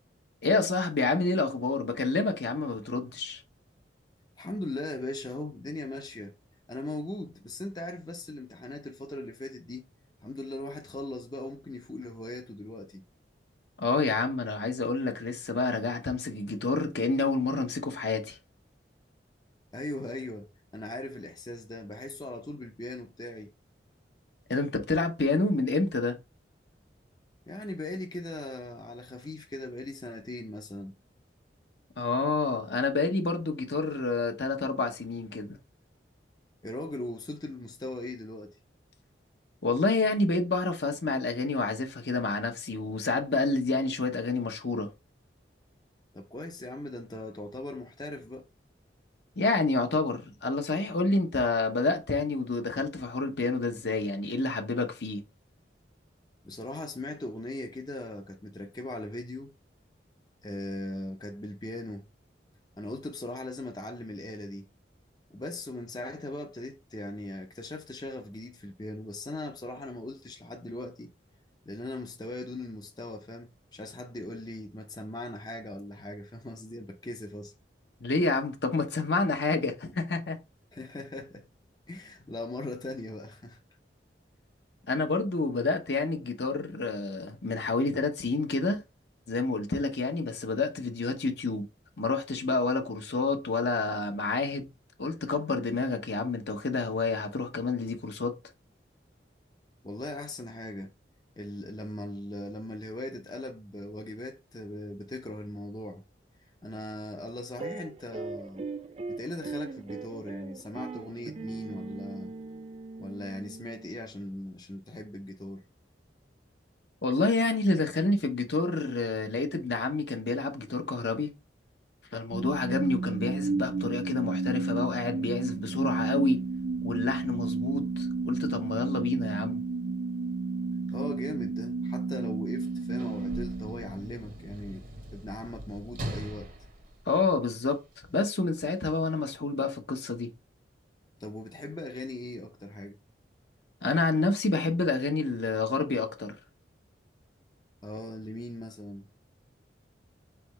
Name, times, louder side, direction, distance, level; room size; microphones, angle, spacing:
voice 1, 0.4-3.4 13.8-18.4 24.5-26.2 32.0-35.6 39.6-44.9 49.4-55.2 78.0-80.4 84.9-88.8 89.3-91.7 92.0-94.7 95.0-98.3 117.0-121.3 122.1-126.4 126.8-129.6 137.1-137.8 138.1-140.3 143.8-146.4, left 3 dB, 65° left, 0.9 m, -28 dB
voice 2, 4.4-6.3 6.7-9.9 10.2-13.0 19.7-20.5 20.7-23.5 27.5-30.9 36.6-38.6 46.1-48.5 56.4-59.5 60.4-62.0 62.8-64.7 65.3-71.1 71.7-77.5 80.7-81.5 81.9-83.6 99.8-100.9 101.4-106.0 106.6-108.6 109.1-112.3 113.0-115.6 130.9-134.8 135.1-136.5 141.2-143.0 147.8-149.0, left 1 dB, 25° left, 0.5 m, -39 dB
sound 1, 107.6-114.1, right 3 dB, 35° right, 0.4 m, -40 dB
sound 2, 122.3-134.5, right 3 dB, 90° right, 0.7 m, -32 dB
Sliding door / Slam, 132.5-137.9 138.8-139.0, right 1 dB, 50° right, 0.9 m, -41 dB
4.4 x 3.4 x 3.1 m
head